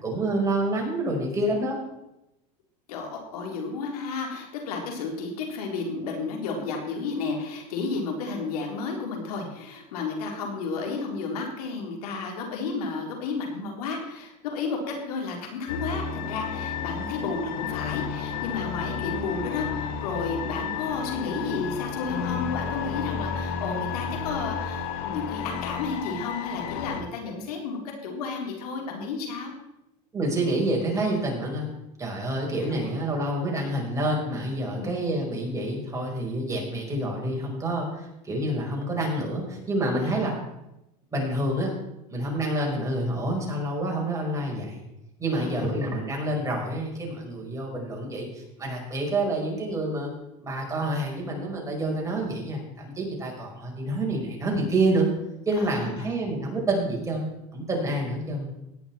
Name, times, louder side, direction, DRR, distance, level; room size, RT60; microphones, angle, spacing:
voice 1, 0.0-1.8 30.1-31.7 32.0-40.3 41.1-41.7 42.1-44.8 45.2-50.1 50.4-55.1 55.4-58.5, right 1 dB, 15° right, -1 dB, 4.9 m, -28 dB
voice 2, 2.9-29.5 32.6-33.0 34.8-35.0 40.0-40.3 45.4-45.7 55.6-56.1, left 4 dB, 90° left, 1 dB, 3.9 m, -32 dB
sound 1, 15.7-27.0, left 7 dB, 65° left, 2.0 m, -32 dB
17.0 x 10.5 x 4.5 m, 0.89 s
supercardioid pair, 125°, 19 cm